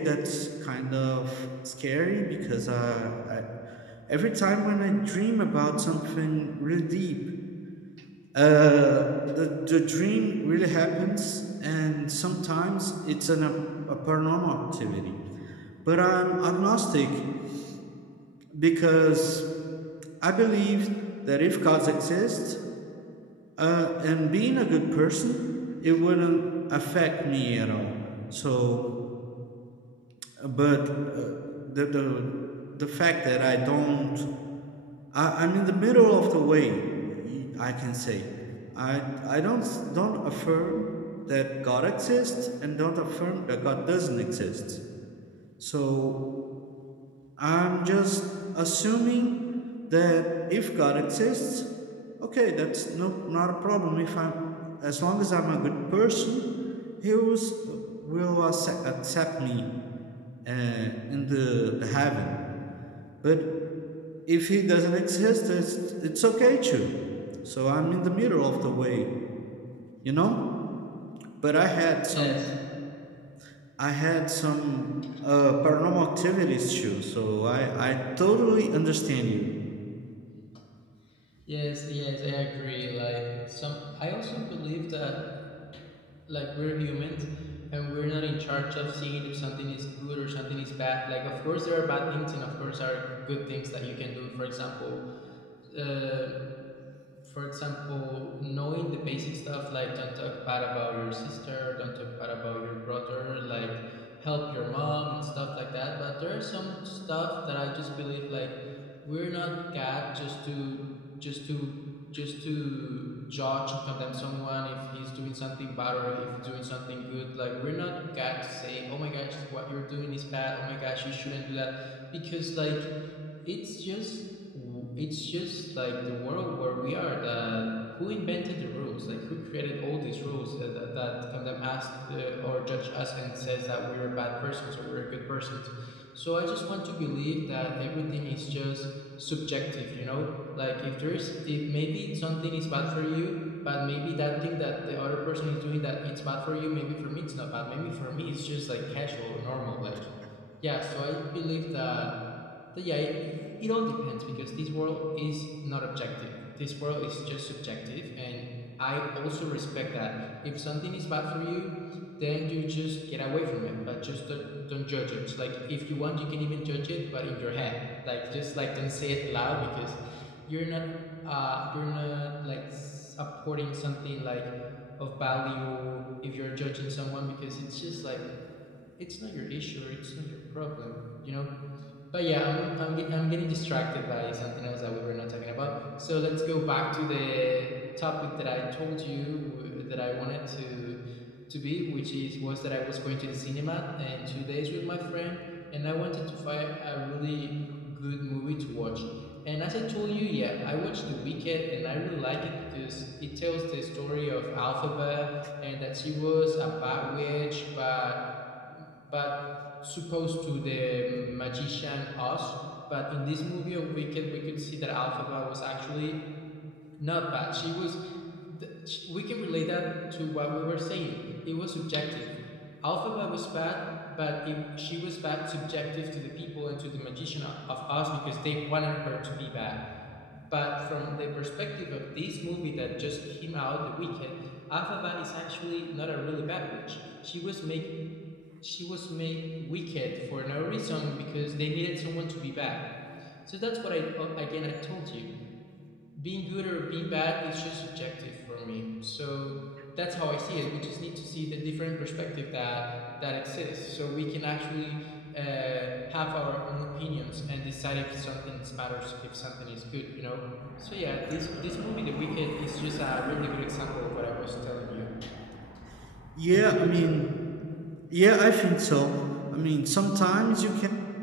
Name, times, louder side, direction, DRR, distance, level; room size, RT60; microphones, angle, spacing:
voice 1, 0.0-3.4 4.1-7.2 8.3-13.5 13.9-15.2 15.9-17.2 18.5-19.4 20.2-20.9 21.3-22.6 23.6-25.4 25.8-27.9 28.3-28.9 30.4-31.4 31.7-32.3 32.7-34.2 35.1-36.8 37.2-38.3 38.8-40.9 41.3-44.8 45.6-46.2 47.4-48.2 48.5-49.4 49.9-51.6 52.2-54.4 54.8-56.5 57.0-57.8 58.0-59.7 60.5-62.3 63.2-63.5 64.3-66.9 67.5-69.1 70.0-70.4 71.4-72.3 73.8-74.9 75.2-79.5 177.6-178.2 266.4-267.3 268.1-269.1 269.5-270.9, right 3 dB, 75° right, 8 dB, 0.4 m, -25 dB
voice 2, 72.1-72.5 75.1-75.2 81.5-85.2 85.7-85.9 86.3-95.3 95.7-96.4 97.3-108.8 109.0-110.8 111.2-111.8 112.1-123.1 123.4-124.2 124.5-138.9 139.2-150.0 150.6-152.1 152.8-158.5 158.8-167.8 168.1-171.0 171.2-174.5 175.0-178.3 179.0-181.5 182.1-191.2 191.5-195.4 195.7-208.2 208.6-209.4 209.8-212.5 212.9-216.2 217.0-218.2 218.5-221.2 221.4-222.3 222.8-229.8 230.3-237.0 237.2-237.9 238.6-242.8 243.2-245.3 246.1-249.6 250.0-260.5 260.8-265.3 266.5-267.2, left 1 dB, 30° left, 2 dB, 0.6 m, -33 dB
sound 1, 260.5-267.4 267.8-267.9, equal, 80° left, 1.5 m, -41 dB
6.4 x 6.3 x 4.7 m, 2.5 s
head